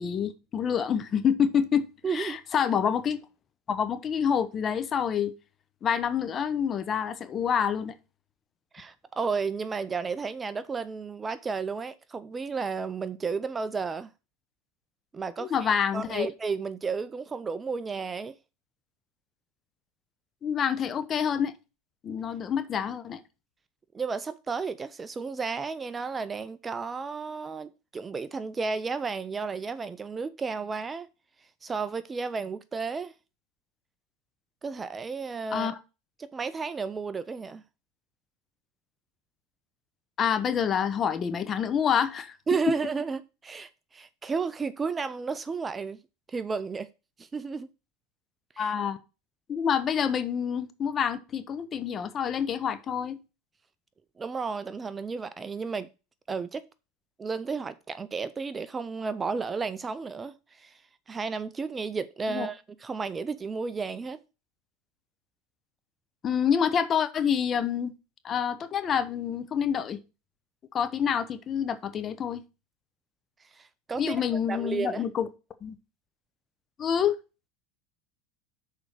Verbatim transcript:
Ý, một lượng. Xong rồi bỏ vào một cái bỏ vào một cái, cái hộp gì đấy, xong rồi vài năm nữa mở ra đã sẽ ú à luôn đấy. Ôi, nhưng mà dạo này thấy nhà đất lên quá trời luôn ấy, không biết là mình trữ tới bao giờ. Mà có Mà khi vàng sau này thấy tiền mình trữ cũng không đủ mua nhà ấy. vàng thấy ok hơn đấy, nó đỡ mất giá hơn đấy. Nhưng mà sắp tới thì chắc sẽ xuống giá, nghe nói là đang có chuẩn bị thanh tra giá vàng do là giá vàng trong nước cao quá so với cái giá vàng quốc tế. Có thể ờ, À, chắc mấy tháng nữa mua được ấy nhỉ. à bây giờ là hỏi để mấy tháng nữa mua à? Khéo khi cuối năm nó xuống lại thì mừng nhỉ. À, nhưng mà bây giờ mình mua vàng thì cũng tìm hiểu sau rồi lên kế hoạch thôi. Đúng rồi, tạm thời là như vậy. Nhưng mà ừ chắc lên kế hoạch cặn kẽ tí để không ờ, bỏ lỡ làn sóng nữa. Hai năm trước nghe dịch ờ, Đúng rồi. không ai nghĩ tới chuyện mua vàng hết. Ừ, nhưng mà theo tôi thì ừm, ờ, tốt nhất là không nên đợi. Có tí nào thì cứ đập vào tí đấy thôi. Có Ví dụ tí nào mình mình làm liền đợi á. một cục. Ừ,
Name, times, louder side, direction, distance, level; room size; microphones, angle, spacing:
voice 1, 0.0-3.2 3.7-5.3 5.8-7.9 15.4-16.3 20.4-21.5 22.0-23.2 35.5-35.8 40.2-42.4 48.6-49.0 49.5-53.2 62.3-62.5 66.2-67.9 68.2-70.0 70.7-72.4 74.0-75.3 75.6-75.8 76.8-77.1, left 8 dB, 30° left, 1.0 m, -27 dB
voice 2, 2.0-2.4 8.7-14.1 15.1-18.4 23.9-31.1 31.6-33.1 34.6-35.7 36.2-37.6 42.5-46.0 46.3-46.9 47.2-47.7 48.6-48.7 54.2-55.9 56.3-56.7 57.2-60.8 61.1-64.2 73.4-74.2 74.5-75.0, right 5 dB, 20° right, 0.5 m, -33 dB
6.5 x 4.6 x 6.6 m
supercardioid pair, 120°, 0 cm